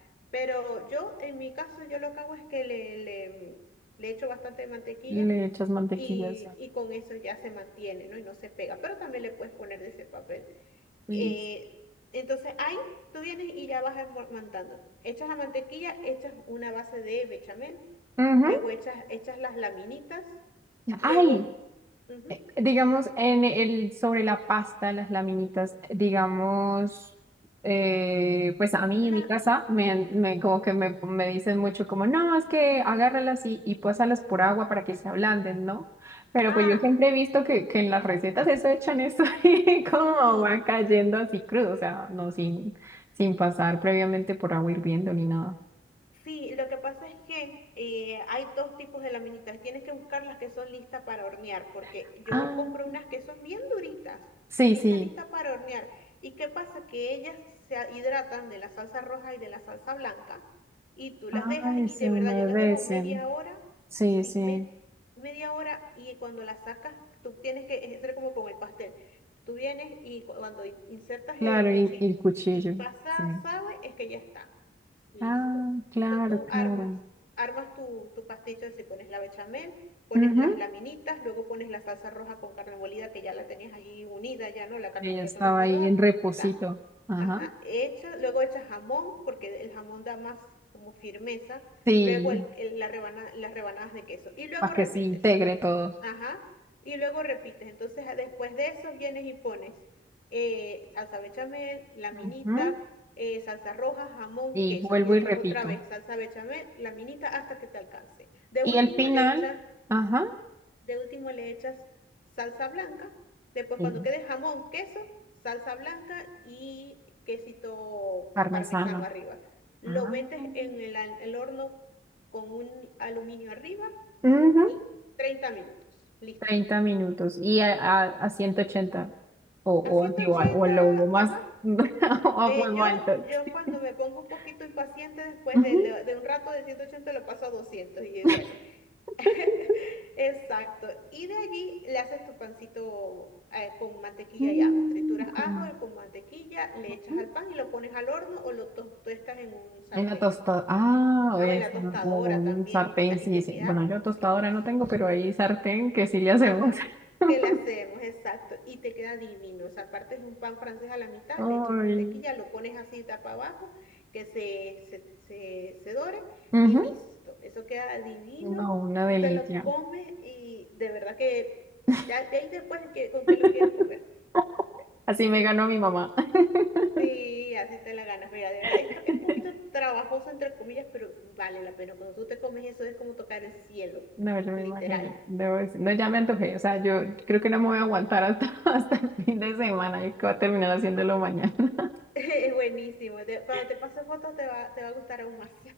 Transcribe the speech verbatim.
Pero yo, en mi caso, yo lo que hago es que le, le, le echo bastante mantequilla Le echas mantequilla, sí. y, y con eso ya se mantiene, ¿no? Y no se pega, pero también le puedes poner de ese papel. Listo. Eh, entonces ahí tú vienes y ya vas mandando. Echas la mantequilla, echas una base de bechamel, Ujú. luego echas, echas las laminitas, Ay, luego... ujú. eh, digamos, en el, sobre la pasta, las laminitas, digamos, eh, pues a mí en mi Una, casa me, me como que me, me dicen mucho como, no, es que agárralas y, y pásalas por agua para que se ablanden, ¿no? Pero pues yo ah, siempre he visto que, que en las recetas eso echan eso y como va cayendo así crudo, o sea, no sin, sin pasar previamente por agua hirviendo ni nada. sí, lo que pasa es que eh, hay dos tipos de laminitas. Tienes que buscar las que son listas para hornear, porque yo Ah, compro unas que son bien duritas, sí, listas, sí. listas para hornear. ¿Y qué pasa? Que ellas se hidratan de la salsa roja y de la salsa blanca, y tú las dejas Ay, y se de verdad yo las dejo media humedecen. hora, Sí, sí, sí. me- media hora, y cuando las sacas, tú tienes que hacer como con el pastel. Tú vienes y cuando insertas el Claro, y, y el cuchillo y cuchillo. pasas, Sí. ¿sabes? Es que ya está. Listo. Ah, Entonces claro, tú armas, claro. armas tu, tu pastillo, si pones la bechamel, pones las Ujú. laminitas, luego pones la salsa roja con carne molida que ya la tenías allí unida, ya no, la carne Ella molida con estaba salsa ahí roja, en la, reposito. Ajá. ajá, hecha, luego echas jamón, porque el jamón da más como firmeza, luego el, Sí, el- la rebana- las rebanadas de queso, y luego para que se repites, integre todo. ajá, y luego repites. Entonces después de eso vienes y pones eh, salsa bechamel, laminita, Ujú. eh, salsa roja, jamón, Y queso. Y vuelvo y después otra vez repito. salsa bechamel, laminita hasta que te alcance. De Y al último le echas, final, ajá. de último le echas salsa blanca. Después cuando Sí, quede jamón, queso, salsa blanca y quesito parmesano parmesano. arriba. Lo Ah. metes en el, el horno con un aluminio arriba Ujú. y treinta minutos. Listo. treinta minutos y a, a, a ciento ochenta o, A o ciento igual, o lo ochenta más, ajá. o a Eh, fuego yo, alto. yo cuando me pongo un poquito impaciente después de, Ujú. de un rato de ciento ochenta lo paso a doscientos y bueno. Exacto. Y de allí le haces tu pancito eh, con mantequilla y ajo. Mm, Trituras ajo y con- con mantequilla, le echas al pan y lo pones al horno o lo tostas en un En la sartén. tostada. Ah, O en la es o tostadora un también, sartén, sí, sí. especial. Bueno, yo Sí. tostadora no tengo, pero ahí sartén que sí le hacemos. Ajá, que le hacemos, exacto, y te queda divino. O sea, partes un pan francés a la mitad, le echas Ay. mantequilla, lo pones así tapa abajo, que se, se, se, se dore y Ujú. listo. Eso queda divino, No, una tú te lo delicia. comes y de verdad que ya de ahí después que, con qué lo quieres comer. Así me ganó mi mamá. Sí, así te la ganas. Mira, de verdad, es, es un poquito trabajoso entre comillas, pero vale la pena. Cuando tú te comes eso es como tocar el cielo, No, yo me literal. imagino. Debo decir- No, ya me antojé. O sea, yo creo que no me voy a aguantar hasta, hasta el fin de semana. Yo creo que voy a terminar haciéndolo mañana. Es buenísimo. Te- cuando te pase fotos te va, te va a gustar aún más.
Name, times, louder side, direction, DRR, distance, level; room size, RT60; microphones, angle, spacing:
voice 1, 0.3-3.6 4.0-5.3 6.0-10.4 11.1-11.7 12.1-12.9 13.1-14.8 15.0-17.8 18.4-20.3 21.0-21.4 22.1-22.4 29.0-29.3 36.5-36.8 40.0-40.5 46.2-54.2 54.6-57.4 57.7-60.4 61.0-63.6 64.2-64.6 65.2-67.0 67.2-68.9 69.5-72.0 72.5-74.5 75.1-75.6 76.1-76.9 77.4-79.7 80.1-85.9 86.4-86.5 87.2-90.4 90.7-91.6 92.0-95.2 96.0-96.4 96.8-99.7 100.3-102.8 103.2-108.1 108.5-109.6 110.8-111.8 112.4-113.1 113.5-115.1 115.4-117.0 117.3-119.4 119.8-121.8 122.3-124.0 125.2-125.8 126.2-126.4 129.8-131.4 132.5-138.5 139.2-144.7 145.1-150.3 151.4-153.8 156.4-156.8 157.3-165.0 165.3-166.3 166.6-166.9 167.3-168.7 169.1-171.5 172.1-174.0 177.0-184.0 184.6-185.2 192.2-195.7, left 2 dB, 50° left, 6 dB, 2.5 m, -35 dB
voice 2, 5.1-6.3 11.1-11.3 18.2-18.6 20.9-21.4 22.3-27.0 27.6-45.6 52.3-53.0 54.5-55.1 61.3-63.2 63.9-64.7 71.4-72.8 73.2-73.4 75.2-77.0 80.1-80.6 85.0-86.7 87.1-87.5 91.9-92.4 94.6-95.9 102.4-102.7 104.5-105.7 108.6-109.5 109.9-110.3 113.8-114.0 118.4-119.0 119.9-120.7 124.2-124.8 126.4-129.1 129.7-131.3 131.6-133.2 133.7-133.8 135.5-135.9 138.2-138.4 139.3-139.8 144.4-145.6 147.1-147.2 149.9-156.9 157.2-157.6 161.4-162.2 166.5-166.9 168.4-169.6 171.9-172.1 173.3-173.9 174.3-174.5 175.1-177.1 178.6-179.4 184.2-185.0 185.3-191.9 193.5-193.6, right 1 dB, 15° right, 6 dB, 0.8 m, -25 dB
26.0 x 20.0 x 6.2 m, 0.92 s
head